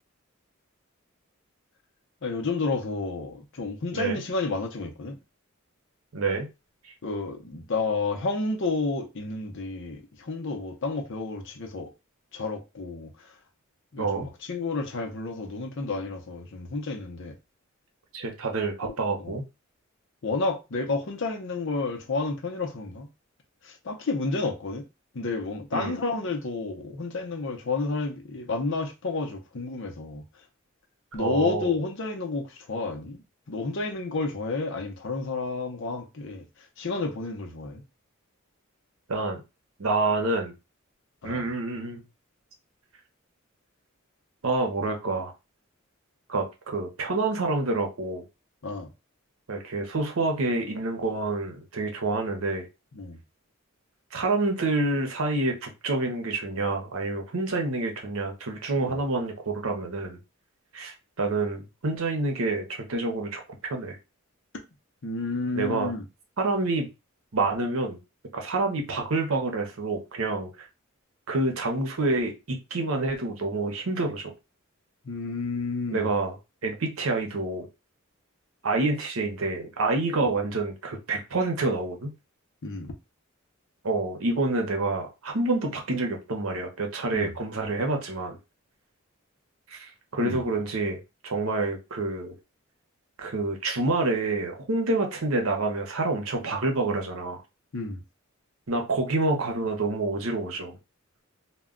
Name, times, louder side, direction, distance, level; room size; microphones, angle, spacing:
voice 1, 2.2-5.2 7.0-10.0 10.3-11.9 12.3-13.1 13.9-17.3 18.8-18.9 19.2-19.4 20.2-23.1 23.9-24.8 25.1-30.2 31.1-33.2 33.5-36.4 36.8-37.8 41.2-41.4 48.6-48.9 53.0-53.2 58.8-59.0 65.0-66.0 75.1-76.1 82.6-82.9 87.1-87.3 90.2-90.4 97.7-98.0, left 3 dB, 60° left, 0.7 m, -30 dB
voice 2, 6.1-6.5 6.8-6.9 14.0-14.3 18.1-19.4 25.7-26.0 31.2-31.7 39.1-39.4 39.8-40.5 41.2-42.0 44.4-45.3 46.3-48.2 49.5-52.7 54.1-60.2 60.7-64.0 65.5-65.9 66.4-66.9 67.3-68.0 68.3-70.5 71.3-74.3 75.9-76.4 76.6-77.7 78.6-82.1 83.8-88.4 89.7-92.3 93.2-97.4 98.7-100.8, right 2 dB, 80° right, 0.8 m, -28 dB
2.2 x 2.2 x 3.6 m
head